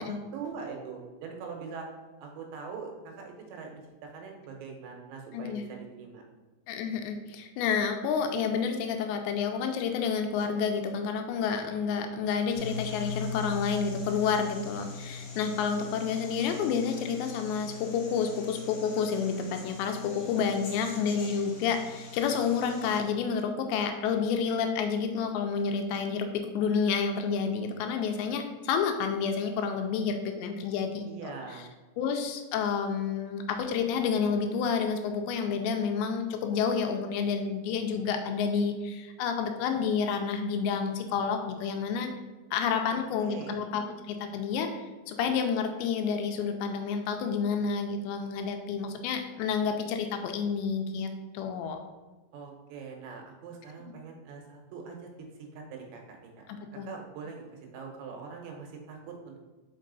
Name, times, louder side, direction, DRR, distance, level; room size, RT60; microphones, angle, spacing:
voice 1, 0.0-1.9 2.2-6.2 31.1-31.6 42.9-43.5 52.3-55.1 55.4-56.4 56.8-59.3, right 5 dB, 80° right, 2 dB, 3.1 m, -42 dB
voice 2, 5.3-5.6 6.7-31.6 32.0-42.1 42.5-51.8 56.5-56.9, left 6 dB, 85° left, 5 dB, 2.7 m, -29 dB
sound 1, 12.5-23.0, left 5 dB, 65° left, 2.7 m, -41 dB
5.4 x 5.3 x 3.9 m, 1.3 s
omnidirectional pair, 5.1 m